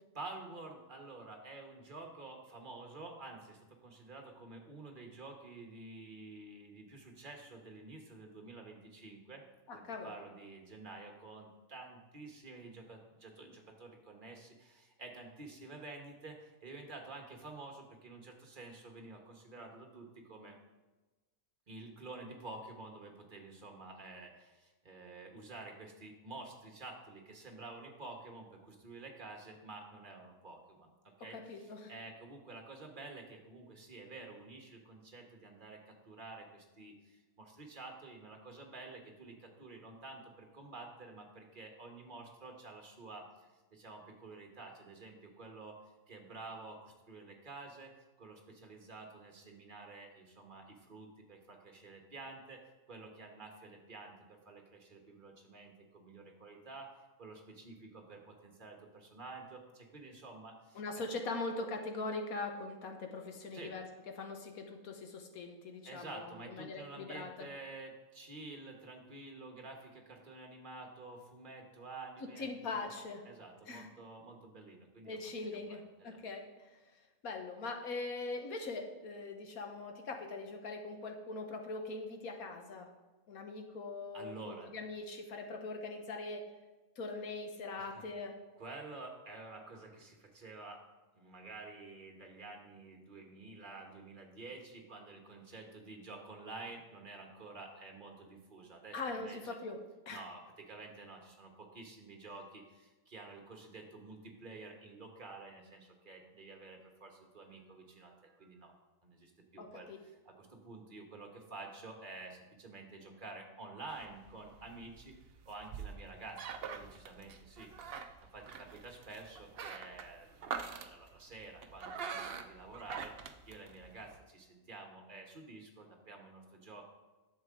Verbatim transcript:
Palworld, allora, è un gioco famoso, anzi è stato considerato come uno dei giochi di, di più successo dell'inizio del duemilaventicinque, Ah, perché cavolo. parlo di gennaio, con tantissimi gioca- giocato- giocatori connessi e tantissime vendite. È diventato anche famoso perché in un certo senso veniva considerato da tutti come il clone di Pokémon dove potevi insomma eh, eh, usare questi mostri ciattoli che sembravano i Pokémon per costruire le case, ma non erano Pokémon, Ho ok? capito. Eh, comunque la cosa bella è che comunque sì, è vero, unisce il concetto di andare a catturare questi mostriciattoli, ma la cosa bella è che tu li catturi non tanto per combattere, ma perché ogni mostro ha la sua, diciamo, peculiarità. C'è ad esempio quello che è bravo a costruire le case, quello specializzato nel seminare, insomma, i frutti per far crescere le piante, quello che annaffia le piante per farle crescere più velocemente e con migliore qualità, quello specifico per potenziare il tuo personaggio. Cioè, quindi insomma, Una è- società molto categorica con tante professioni sì. diverse che fanno sì che tutto si sostenti, Esatto, diciamo, ma in è tutto maniera in un equilibrata. ambiente chill, tranquillo, grafica, cartone animato, fumetto, Tutti in anime, pace tutto. Esatto, molto, molto bellino, quindi e lo consiglio poi. chilling, Esatto. okay. Bello, ma, ehm, invece, ehm, diciamo, ti capita di giocare con qualcuno proprio che inviti a casa? Un amico, un gruppo di Allora, amici, fare proprio organizzare tornei, serate? quello è una cosa che si faceva magari dagli anni duemila, duemiladieci, quando il concetto di gioco online non era ancora eh, molto diffuso. Adesso Ah, non si fa più. invece no, praticamente no, ci sono pochissimi giochi che hanno il cosiddetto multiplayer in locale, nel senso che devi avere per forza il tuo amico vicino a te, quindi no, non esiste Ho più quello. capito. A questo punto io quello che faccio è semplicemente giocare online con amici o anche la mia ragazza, quello decisamente sì. Infatti capita spesso che la, la sera, quando finisco di lavorare, io e la mia ragazza ci sentiamo eh, su Discord, apriamo il nostro gioco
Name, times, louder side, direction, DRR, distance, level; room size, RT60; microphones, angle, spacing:
voice 1, 0.1-9.4 9.7-20.6 21.7-45.8 46.1-47.9 48.2-52.6 52.9-56.9 57.2-60.8 63.5-63.7 65.8-72.9 73.2-76.2 84.1-84.7 87.8-88.1 88.6-90.9 91.1-99.4 100.1-108.7 109.0-115.1 115.4-123.1 123.5-126.8, right 3 dB, 35° right, 2 dB, 1.4 m, -50 dB
voice 2, 9.7-10.1 31.3-31.9 60.7-63.8 64.2-67.5 72.2-73.2 73.7-73.9 75.1-76.8 77.2-82.9 83.3-86.4 87.0-88.4 98.9-99.8 100.1-100.2 109.6-110.0, left 3 dB, 75° left, 4 dB, 1.5 m, -42 dB
sound 1, 113.9-124.2, right 6 dB, 55° right, 0.7 m, -45 dB
10.5 x 7.4 x 3.7 m, 1.2 s
omnidirectional pair, 1.5 m